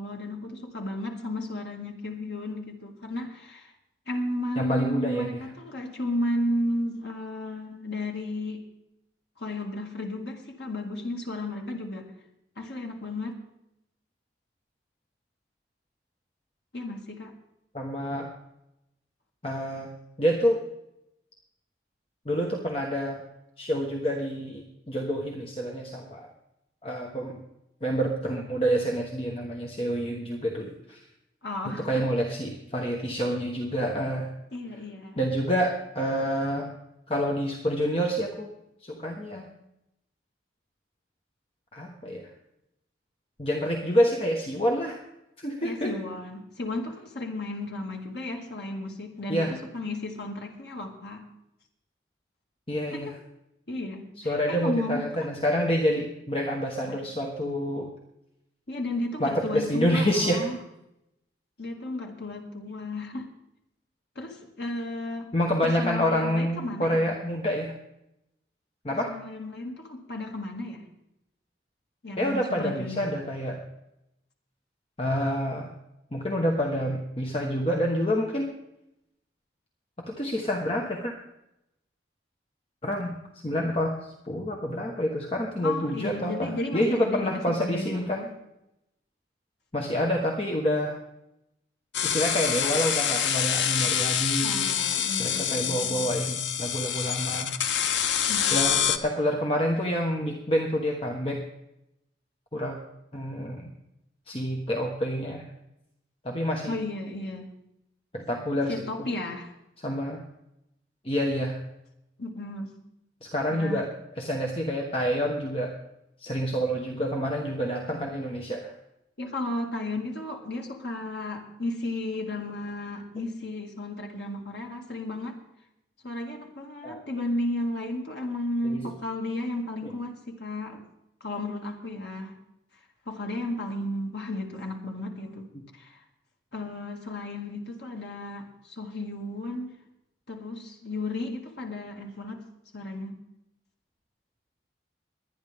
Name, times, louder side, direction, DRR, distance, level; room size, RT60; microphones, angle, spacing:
voice 1, 0.0-3.7 4.1-8.6 9.4-12.1 12.6-13.3 16.7-17.3 31.4-32.0 34.5-35.2 45.6-51.2 52.9-53.0 53.7-55.0 56.9-57.0 58.7-60.6 61.6-63.3 64.2-65.3 65.6-67.0 69.1-70.8 72.0-73.2 85.6-88.3 94.4-96.1 98.3-98.6 106.7-107.5 108.7-109.5 112.2-112.7 113.5-113.8 119.2-125.4 126.0-130.8 131.2-132.3 133.1-135.5 135.8-136.0 136.5-138.5 138.8-139.7 140.3-142.4 142.7-143.1, left 1 dB, 70° left, 1 dB, 2.3 m, -33 dB
voice 2, 4.6-5.5 17.7-18.3 19.4-19.9 20.2-20.6 22.2-23.2 23.6-26.3 26.8-27.4 27.8-31.0 31.8-34.3 35.2-36.7 37.1-38.5 38.8-39.5 41.7-42.3 43.4-45.0 45.4-45.9 49.3-49.6 52.7-53.2 54.2-57.9 59.2-60.5 65.3-67.7 68.8-69.1 72.2-73.6 75.0-75.7 76.1-78.5 80.0-81.1 82.8-83.2 83.4-88.2 89.7-91.0 92.0-94.7 95.2-97.5 98.5-101.4 102.5-102.8 103.1-103.6 104.3-105.4 106.2-106.7 108.1-109.1 109.8-110.2 111.0-111.6 113.2-113.9 114.2-115.7 116.2-118.7 126.8-127.0 128.6-128.9 129.8-129.9, equal, 30° left, 0 dB, 1.2 m, -28 dB
sound 1, 91.9-99.0, left 9 dB, 90° left, 0.7 m, -26 dB
23.0 x 9.9 x 3.6 m, 0.84 s
head